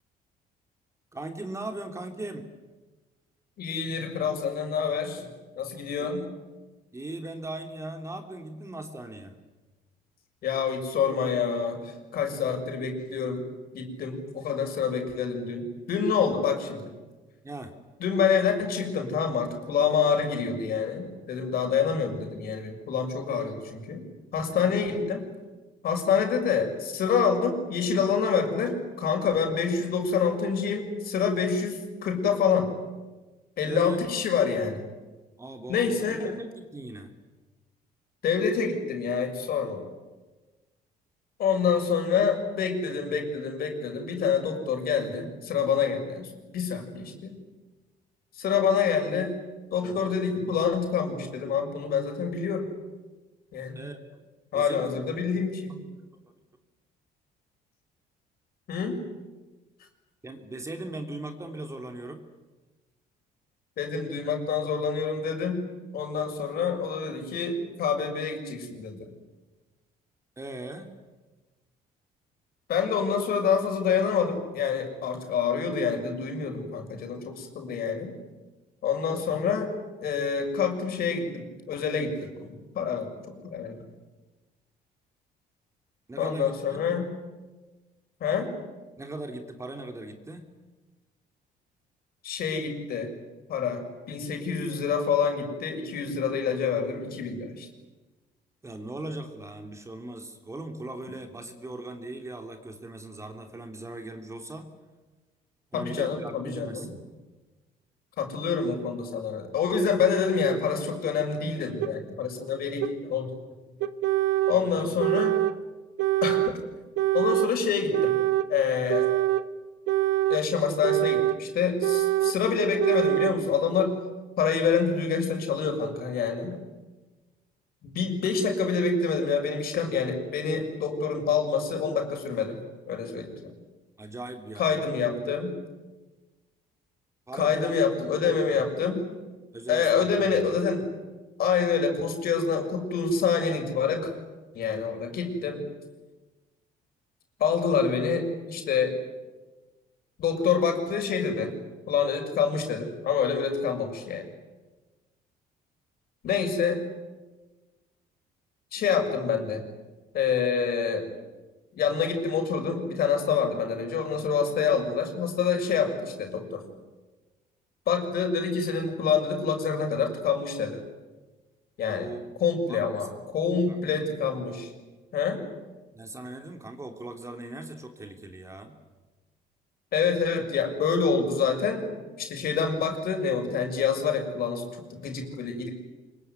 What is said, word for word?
Kankim ne yapıyorsun kankim? İyidir kral, senden ne haber? Nasıl gidiyor? İyi. İyi ben de aynı ya. Ne yaptın gittin mi hastaneye? Ya hiç sorma ya. Kaç saattir bekliyorum. Gittim. O kadar sıra bekledim dün. Dün ne oldu? Bak şimdi. Ha. Dün ben evden çıktım, tamam mı? Artık kulağıma ağrı giriyordu yani. Dedim daha dayanamıyorum dedim yani. Benim kulağım çok ağrıyordu çünkü. Hastaneye gittim. Hastanede de sıra aldım. Yeşil alana verdiler. Kanka ben beş yüz doksan altıncıyım. Sıra beş yüz kırkta falan. elli altı Ee, kişi var yani. abo Neyse, devlete mi gittin yine? devlete gittim ya, hiç sorma. Ondan sonra bekledim, bekledim, bekledim. Bir tane doktor geldi. Sıra bana geldi en son. Bir saat geçti. Sıra bana geldi. Doktor dedi ki kulağın tıkanmış, dedim. Abi bunu ben zaten biliyorum. Yani Ee, hali mesela hazırda bildiğim bir şey. Hı? ben, deseydim ben duymaktan bile zorlanıyorum. Dedim duymaktan zorlanıyorum dedim. Ondan sonra o da dedi ki K B B'ye gideceksin dedi. Ee, Ben de ondan sonra daha fazla dayanamadım. Yani artık ağrıyordu yani de duymuyordum kanka. Canım çok sıkıldı yani. Ondan sonra e, kalktım şeye gittim. Özele gittim. Para verdim, çok para verdim. ne kadar Ondan gitti? sonra he, Ne kadar gitti? Para ne kadar gitti? şeye gitti para. bin sekiz yüz lira falan gitti. iki yüz lira da ilaca verdim. iki bin lira işte. Ya ne olacak lan bir şey olmaz. Oğlum kulak öyle basit bir organ değil ya Allah göstermesin zarına falan bir zarar gelmiş olsa onu Tabii hiç canım, yardım tabii edemezsin. canım. Katılıyorum o konuda sana. O yüzden ben de dedim yani parası çok da önemli değil dedim yani. Parasını da vereyim. Oldu. Ondan sonra ondan sonra şeye gittim. Ee, Yaşam hastanesine gittim işte. S- Sıra bile beklemedim, biliyor musun? Adamlar parayı veren düdüğü gerçekten çalıyor kanka yani. Bir beş dakika bile beklemedim ya. Benim işlem yani beni doktorun alması on dakika sürmedi. Öyle söyleyeyim sana. Acayip ya. Kaydımı yaptım. Para Kaydımı falan yaptım. Ödememi yaptım. özel Ee, ödemeni hastanede. zaten aynı öyle post cihazına tuttuğun saniyeden itibaren yani orada gittim. Aldılar beni. İşte doktor baktı, şey dedi. Ulan dedi tıkanmış dedi. Ama öyle bile tıkanmamış yani. Neyse, şey yaptım ben de. Ee, yanına gittim, oturdum. Bir tane hasta vardı benden önce. Ondan sonra o hastayı aldılar. Hasta da şey yaptı işte doktor. Baktı, dedi ki senin kulağın dedi kulak zarına kadar tıkanmış dedi. Yani O komple, kanka ama kanka komple tıkanmış. He? ben sana ne dedim kanka o kulak zarına inerse çok tehlikeli ya. Evet, evet, ya öyle oldu zaten. İşte şeyden baktı, ne o bir tane cihaz var ya kulağınız çok da gıcık böyle,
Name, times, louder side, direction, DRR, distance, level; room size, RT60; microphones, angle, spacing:
voice 1, 1.1-2.5 6.0-6.3 6.9-9.3 17.4-17.7 21.8-22.0 24.6-24.8 33.7-34.1 35.4-37.1 53.7-54.2 54.5-54.9 56.2-56.3 60.2-62.2 70.4-70.9 86.1-86.8 89.0-90.5 98.6-104.7 105.7-107.0 114.5-115.0 134.0-134.9 137.3-137.8 138.2-138.6 139.5-140.4 171.9-172.2 172.7-173.8 175.9-178.8, right 2 dB, 15° right, 5 dB, 3.3 m, -39 dB
voice 2, 3.6-5.3 5.6-6.3 10.4-13.4 13.7-16.9 18.0-24.0 24.3-25.3 25.8-32.7 33.6-34.8 35.7-36.3 38.2-39.8 41.4-46.3 46.5-47.3 48.3-49.3 49.7-52.7 53.5-53.8 54.5-55.8 58.7-59.0 63.8-65.6 65.9-69.1 72.7-78.1 78.8-79.7 80.0-83.1 83.4-83.7 86.2-87.1 88.2-88.5 92.2-93.1 93.5-93.8 94.1-97.7 105.7-106.9 108.2-113.3 114.5-115.3 116.2-116.5 117.1-118.1 118.5-119.1 120.3-123.9 124.4-126.6 127.8-132.6 132.9-133.3 134.6-135.5 137.3-139.0 139.7-140.8 141.4-144.1 144.5-145.6 147.4-148.9 150.2-151.5 151.9-154.2 156.2-156.8 158.7-159.6 160.1-161.0 161.7-166.6 167.9-170.8 171.8-172.1 172.4-174.7 175.1-175.4 179.9-181.8 182.2-185.7, left 6 dB, 65° left, 4 dB, 6.6 m, -27 dB
sound 1, 111.8-111.9 112.8-112.9 113.8-114.6 115.0-115.6 116.0-116.5 117.0-117.5 117.9-118.5 118.9-119.5 119.9-120.4 120.8-121.4 121.8-122.4 122.8-123.4, right 15 dB, 75° right, 1.4 m, -24 dB
25.5 x 23.5 x 9.7 m, 1.2 s
cardioid pair, 110°, 17 cm